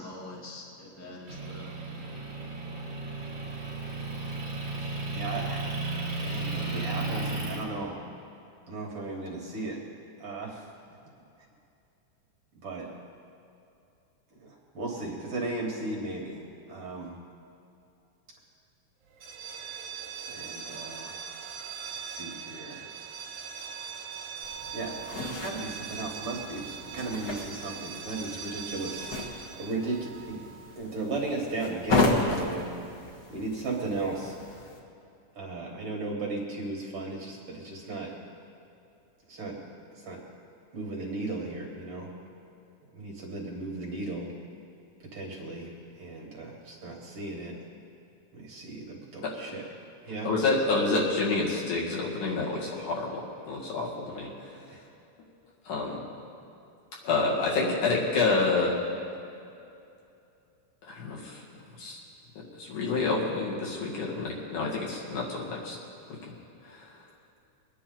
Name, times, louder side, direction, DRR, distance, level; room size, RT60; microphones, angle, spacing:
voice 1, 0.0-2.0, left 2 dB, 5° left, -4 dB, 1.3 m, -44 dB
Motor vehicle (road) / Engine, 1.3-7.6, right 3 dB, 35° right, 3.1 m, -34 dB
voice 2, 5.1-5.8 6.2-8.0 8.7-9.8 10.2-11.0 12.6-12.9 14.3-17.2 20.2-21.2 22.0-22.9 24.7-30.4 30.8-32.7 33.3-34.4 35.4-38.1 39.3-39.6 40.0-40.2 40.7-42.1 42.9-44.3 45.0-47.5 48.3-49.6 50.0-50.3 54.7-54.8, right 2 dB, 55° right, -2 dB, 2.1 m, -36 dB
sound 1, 19.1-30.8, right 7 dB, 70° right, 2.1 m, -41 dB
sound 2, 24.4-34.8, left 2 dB, 45° left, 1.2 m, -33 dB
voice 3, 50.3-54.3 55.7-56.0 57.0-58.8 60.9-61.4 61.8-62.0 62.6-65.8 66.7-66.9, left 3 dB, 70° left, -4 dB, 3.6 m, -28 dB
23.0 x 10.0 x 3.9 m, 2.6 s
omnidirectional pair, 3.7 m